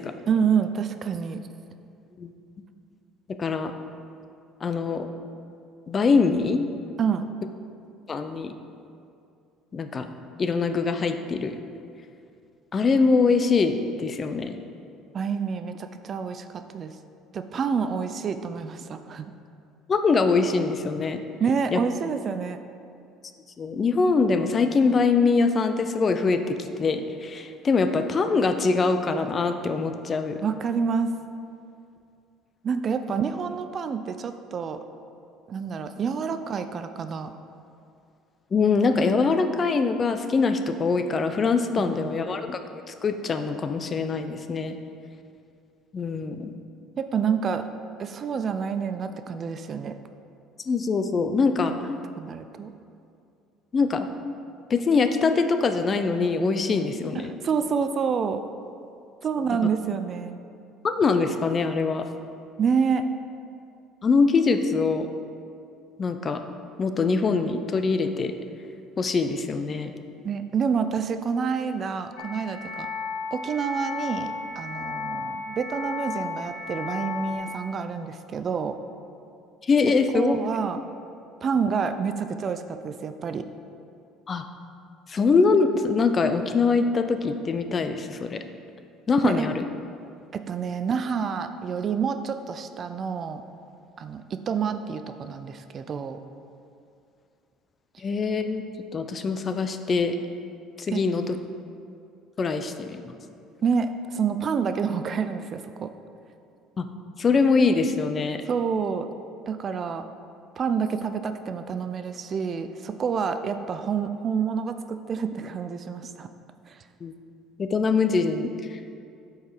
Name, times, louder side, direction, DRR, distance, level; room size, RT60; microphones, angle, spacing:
voice 1, 0.3-1.4 7.0-7.3 15.1-17.0 17.3-19.3 21.4-22.6 30.4-31.1 32.6-34.8 35.5-37.3 41.8-42.1 47.0-47.7 48.0-50.0 51.6-51.9 52.2-52.7 57.1-58.4 59.2-60.4 62.6-63.1 70.2-72.9 73.3-78.8 80.1-80.8 81.4-83.4 89.2-89.5 90.3-93.5 94.0-96.2 100.9-101.0 103.6-105.9 108.5-109.1 109.5-110.1 110.6-116.3 116.7-116.8, right 6 dB, 35° right, 9 dB, 0.4 m, -28 dB
voice 2, 3.4-3.7 4.6-5.1 5.9-6.6 8.1-8.5 9.7-10.1 10.4-11.6 12.7-14.6 19.9-21.2 21.7-21.8 23.6-30.4 38.5-44.8 45.9-46.6 50.7-51.9 53.7-54.1 54.7-57.3 60.8-62.1 64.0-65.1 66.0-66.4 66.8-68.3 69.0-69.9 79.6-80.4 84.3-84.4 85.1-88.4 89.1-89.6 98.0-98.6 98.9-100.2 100.8-101.4 102.4-103.1 106.8-106.9 107.2-108.4 117.0-117.1 117.6-118.8, left 4 dB, 30° left, 8 dB, 0.4 m, -23 dB
sound 1, 72.2-77.4, left 4 dB, 75° left, 0.9 m, -34 dB
8.2 x 4.8 x 4.4 m, 2.5 s
cardioid pair, 120°, 0 cm